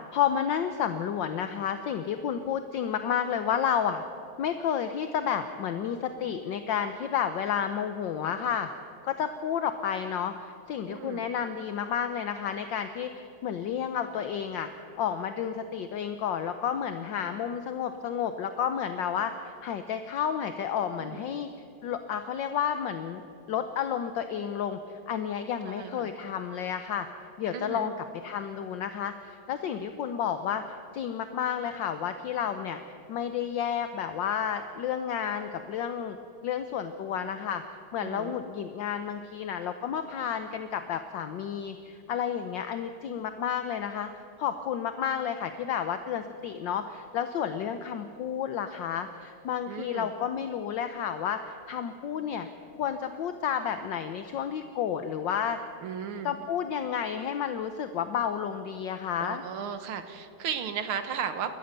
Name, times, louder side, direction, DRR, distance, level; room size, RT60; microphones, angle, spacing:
voice 1, 0.1-4.0 4.4-8.7 9.0-14.7 15.0-21.5 21.8-23.2 23.5-27.1 27.4-27.9 28.2-32.8 33.1-36.2 36.4-52.5 52.8-55.6 56.2-59.4, left 8 dB, 65° left, 8 dB, 1.4 m, -31 dB
voice 2, 10.9-11.3 21.0-21.2 25.6-26.1 27.5-27.9 38.0-38.4 49.7-50.1 55.8-56.3 59.2-61.5, right 7 dB, 80° right, 9 dB, 2.1 m, -35 dB
28.5 x 14.0 x 6.8 m, 2.7 s
omnidirectional pair, 2.3 m